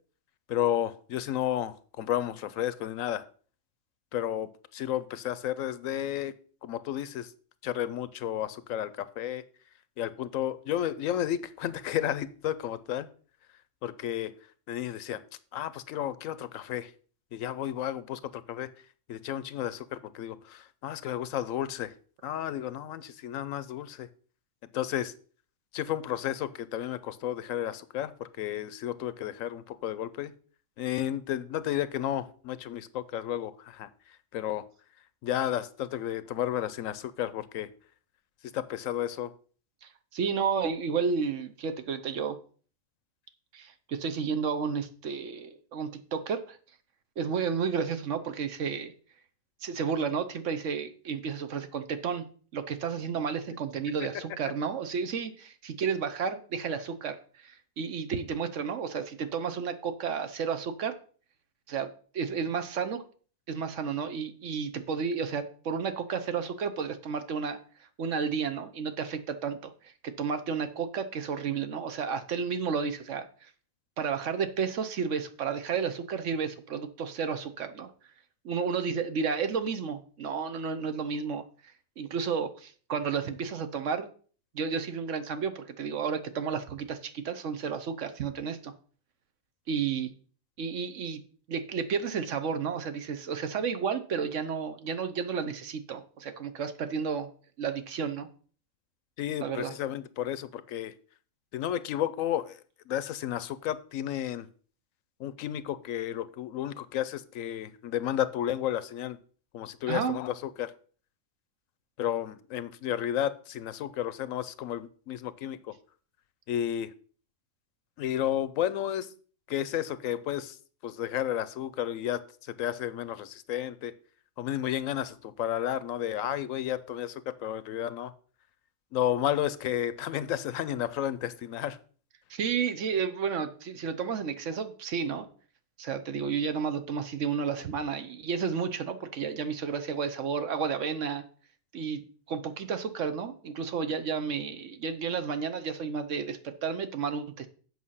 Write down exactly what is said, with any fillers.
pero yo sí no comprábamos refrescos ni nada. Pero sí lo empecé a hacer desde, como tú dices, echarle mucho azúcar al café y al punto, yo, me- yo me di cuenta que era adicto como tal, porque de niño decía, ah, pues quiero, quiero otro café, y ya voy, voy, hago, busco otro café, y le echaba un chingo de azúcar porque digo, no, es que me gusta dulce, ah, digo, no manches, si no, no es dulce. Entonces, sí fue un proceso que también me costó dejar el azúcar, porque sí lo tuve que dejar un poco de golpe. Eh, te- no te diría que no, no he hecho mis cocas luego, jaja, pero ya las trato de tomármelas sin azúcar porque sí está pesado eso. Sí, no, i- igual, fíjate que ahorita yo, yo estoy siguiendo a un, este, a un TikToker. Es muy, es muy gracioso, ¿no? Porque dice, se, se burla, ¿no? Siempre dice, y empieza su frase con tetón. Lo que estás haciendo mal es el contenido de azúcar, ¿no? Sí, sí, si quieres bajar, deja el azúcar. Y, y te, y te muestra, ¿no? O sea, si te tomas una coca cero azúcar, o sea, es, es más sano, es más sano, ¿no? Y, y te podría, o sea, por una coca cero azúcar podrías tomarte una, una al día, ¿no? Y no te afecta tanto que tomarte una coca que es horrible, ¿no? O sea, hasta él mismo lo dice, o sea, para bajar de peso sirve eso, para dejar el azúcar sirve eso, producto cero azúcar, ¿no? Uno, uno dice, dirá, es lo mismo. No, no, no, no es lo mismo. Incluso cuando las empiezas a tomar, yo, yo sí vi un gran cambio porque te digo, ahora que tomo las coquitas chiquitas son cero azúcar, siéndote honesto. Y, y, y, y le, le pierdes el sabor, ¿no? O sea, dices, o sea, sabe igual, pero ya no, ya no, ya no la necesito. O sea, como que vas perdiendo la adicción, ¿no? Sí, La verdad. precisamente por eso, porque si no me equivoco, de esas sin azúcar tienen un químico que lo, que lo único que hace es que demanda a tu lengua la señal, como si estuvieras tomando Ajá. azúcar, pero en realidad sin azúcar, o sea, no es como el mismo químico. Y, y lo bueno es que es eso, que puedes pues dejar el azúcar y ya se te hace menos resistente, o mínimo ya en ganas a tu paladar, ¿no? De, ay, güey, ya tomé azúcar, pero en realidad no. Lo malo es que también te hace daño en la flora intestinal. Sí, sí, eh, bueno, si, si lo tomas en exceso, sí, ¿no? O sea, te digo, yo ya nomás lo tomo así de uno a la semana y, y eso es mucho, ¿no? Porque ya, ya me hizo gracia agua de sabor, agua de avena y con poquita azúcar, ¿no? Incluso ya, ya me, ya, yo en las mañanas ya soy más de despertarme, tomar un té,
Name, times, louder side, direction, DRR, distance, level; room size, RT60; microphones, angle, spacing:
voice 1, 0.5-3.2 4.1-6.3 6.6-7.3 7.6-9.4 10.0-13.1 13.8-14.3 14.7-15.2 15.5-16.9 17.3-18.7 19.1-21.9 22.2-24.1 24.7-25.1 25.7-30.3 30.8-34.6 35.2-37.7 38.5-39.3 54.1-54.3 99.2-100.9 101.5-102.6 102.9-104.5 105.2-109.2 109.5-110.7 112.0-115.7 116.5-116.9 118.0-119.1 119.5-120.6 120.8-123.9 124.4-128.1 128.9-131.8, left 11 dB, 85° left, 16 dB, 1.0 m, -32 dB
voice 2, 39.8-42.4 43.5-46.6 47.2-48.9 49.6-52.3 52.5-60.9 61.7-63.0 63.5-73.5 74.0-77.9 78.4-81.4 82.0-84.1 84.5-88.7 89.7-90.1 90.6-91.2 91.5-97.3 97.6-98.3 99.4-99.7 109.9-110.2 132.3-135.3 135.8-141.2 141.7-142.0 142.3-147.5, right 6 dB, 65° right, 10 dB, 1.2 m, -32 dB
7.9 x 5.8 x 5.6 m, 0.43 s
omnidirectional pair, 1.4 m